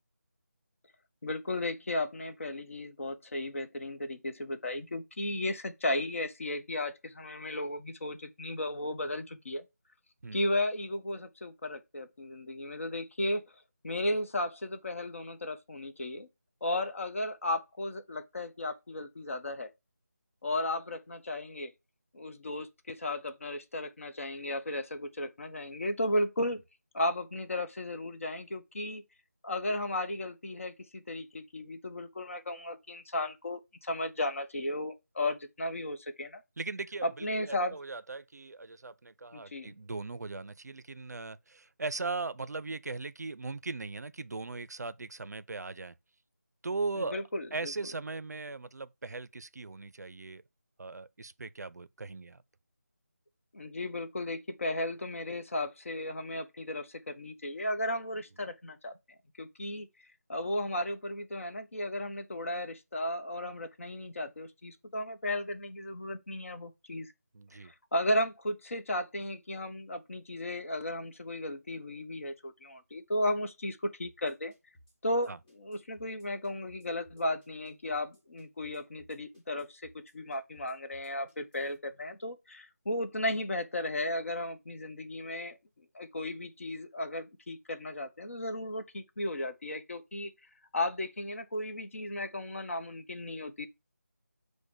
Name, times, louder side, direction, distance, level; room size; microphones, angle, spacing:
voice 1, 1.2-9.6 10.3-13.4 13.8-16.3 16.6-19.7 20.4-21.7 22.1-26.6 26.9-29.0 29.4-36.4 37.0-37.8 39.3-39.7 47.0-47.7 53.5-58.9 59.4-59.9 60.3-67.1 67.6-74.5 75.0-85.6 85.9-90.3 90.7-93.7, left 1 dB, 50° left, 0.7 m, -35 dB
voice 2, 36.6-45.9 46.6-47.2 47.5-50.4 50.8-52.4 67.3-67.7 75.3-75.4, right 3 dB, 80° right, 0.4 m, -39 dB
sound 1, 74.0-81.8, equal, 15° left, 1.7 m, -61 dB
4.9 x 2.1 x 4.8 m
figure-of-eight pair, 165°, 9 cm